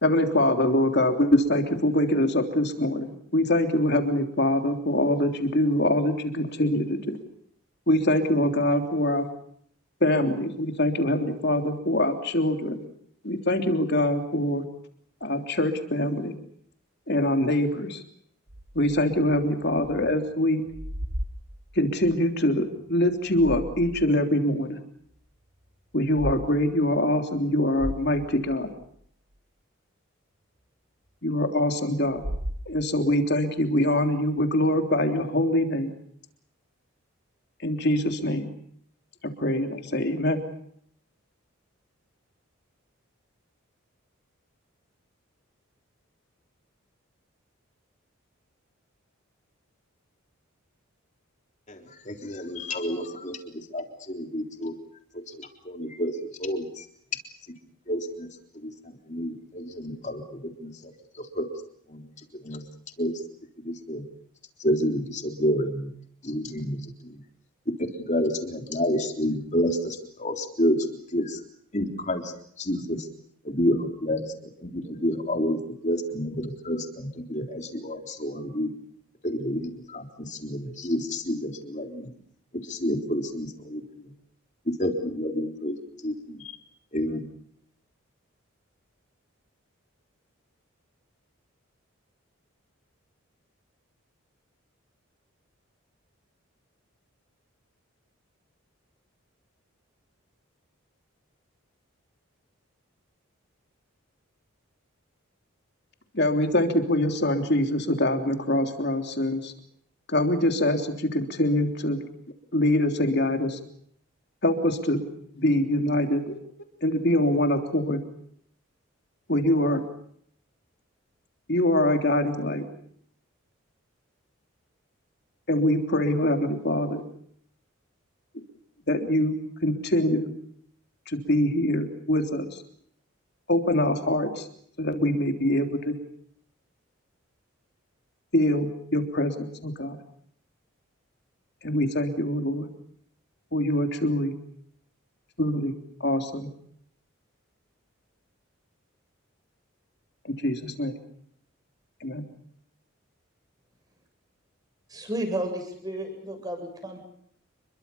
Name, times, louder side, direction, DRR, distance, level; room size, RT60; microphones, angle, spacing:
voice 1, 0.0-7.2 7.9-9.3 10.0-12.8 13.2-14.6 15.2-16.3 17.1-18.0 18.7-20.6 21.7-24.8 25.9-28.7 31.2-32.2 32.7-35.9 37.6-38.5 39.2-40.4 106.1-109.5 110.1-112.0 112.5-113.6 114.4-115.0 115.3-116.4 116.8-118.0 119.3-119.8 121.5-122.6 125.5-127.0 128.3-128.4 128.9-130.3 131.1-132.6 133.5-134.5 134.8-136.0 138.3-140.0 141.6-142.7 143.5-144.3 145.4-146.5 150.2-151.0 152.0-152.2, left 1 dB, 50° left, 6 dB, 3.4 m, -24 dB
sound 1, 18.5-20.1 20.4-22.2 23.1-24.1 24.6-24.7 26.0-26.4 26.8-27.0 27.4-27.5 27.7-29.0 32.0-33.2, equal, 65° right, 2.2 m, -36 dB
voice 2, 52.1-54.7 55.3-56.1 56.4-56.9 57.9-58.3 58.6-58.7 59.1-60.7 61.2-61.5 61.9-62.0 62.4-62.6 63.0-63.1 63.6-64.0 64.6-65.9 66.2-67.2 67.8-70.8 71.1-71.4 71.7-72.3 72.6-73.0 73.5-74.2 74.6-78.7 79.2-82.1 82.6-83.8 84.7-85.8 86.0-86.6 86.9-87.2, equal, 35° left, 5 dB, 3.6 m, -29 dB
voice 3, 154.9-157.0, right 1 dB, 20° right, 5 dB, 7.6 m, -32 dB
28.5 x 23.0 x 7.1 m, 0.66 s
head